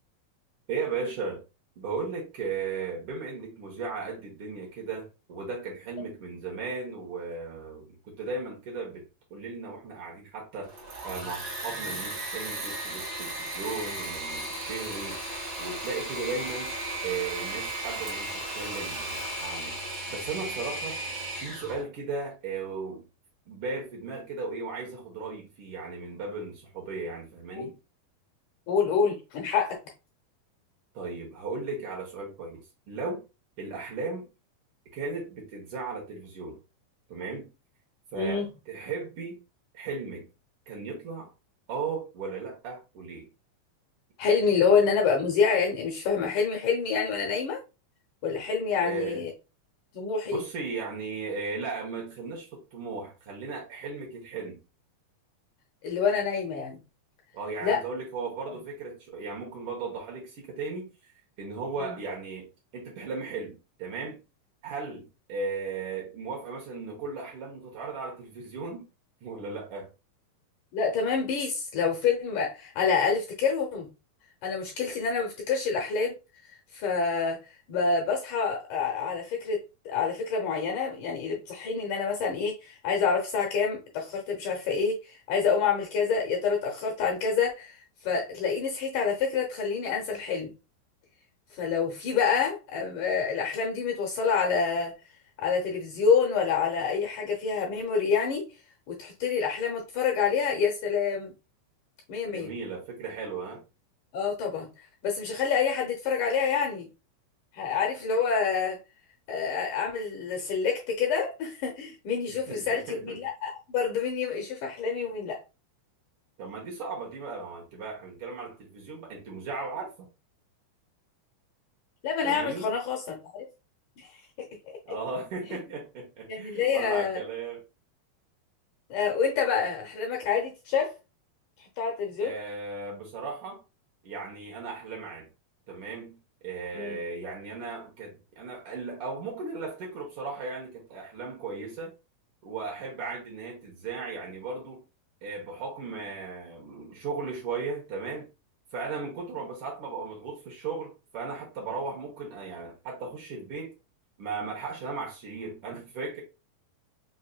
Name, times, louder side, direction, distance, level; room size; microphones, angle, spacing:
voice 1, 0.7-1.4 1.8-9.0 9.3-10.7 11.0-15.2 15.6-16.7 17.0-21.0 21.4-23.0 23.5-27.8 30.9-33.2 33.6-34.3 34.9-36.6 37.1-37.5 38.1-39.4 39.7-40.3 40.7-41.3 41.7-43.3 48.8-49.3 50.3-54.6 57.3-60.9 61.4-62.5 62.7-64.2 64.6-68.9 69.2-69.9 102.2-103.6 112.3-113.2 116.4-119.9 122.2-122.7 124.9-127.6 132.2-133.6 134.0-135.3 135.7-141.9 142.4-144.8 145.2-148.3 148.7-153.7 154.2-156.2, right 4 dB, 80° right, 1.2 m, -36 dB
Engine / Mechanisms, 10.6-21.8, right 1 dB, 55° right, 1.3 m, -35 dB
voice 2, 28.7-29.8 38.1-38.5 44.2-47.6 48.2-49.3 49.9-50.4 55.8-56.8 57.6-57.8 61.8-62.0 70.7-73.9 74.4-76.2 76.5-77.4 77.7-90.5 91.5-94.9 95.4-98.4 98.9-101.3 102.1-102.5 104.1-106.9 107.5-108.8 109.3-115.4 122.0-123.5 124.0-124.8 126.3-127.2 128.9-130.9 131.6-132.4 136.7-137.0, left 6 dB, 75° left, 2.0 m, -27 dB
5.5 x 2.6 x 2.2 m
omnidirectional pair, 4.3 m